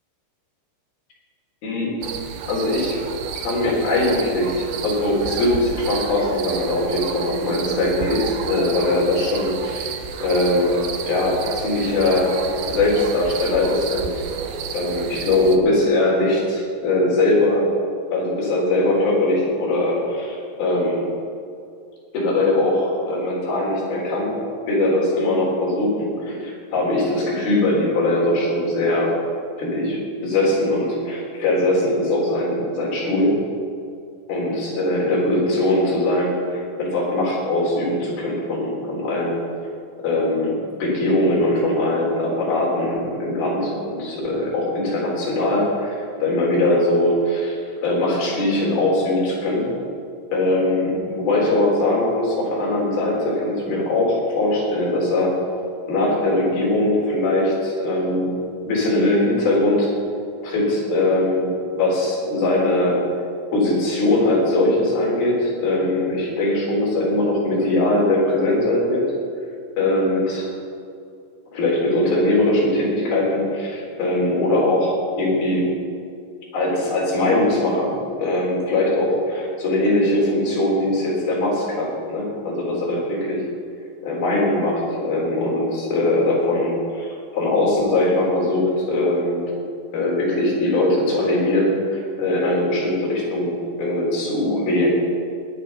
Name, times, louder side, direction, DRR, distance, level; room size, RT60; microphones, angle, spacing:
voice 1, 1.6-1.9 2.5-3.0 3.4-9.9 10.2-10.7 11.1-14.2 14.7-17.7 18.1-21.0 22.1-24.3 24.7-29.1 29.6-33.3 34.3-39.4 40.0-45.9 46.2-49.7 50.3-55.3 55.9-58.3 58.6-59.9 60.4-61.5 61.7-63.0 63.5-69.0 69.8-70.5 71.5-75.7 76.5-77.9 78.2-83.4 84.0-89.4 89.9-94.9, left 1 dB, 60° left, -4 dB, 5.8 m, -21 dB
sound 1, 2.0-15.6, right 6 dB, 75° right, 2.4 m, -31 dB
19.5 x 9.7 x 5.7 m, 2.4 s
omnidirectional pair, 5.0 m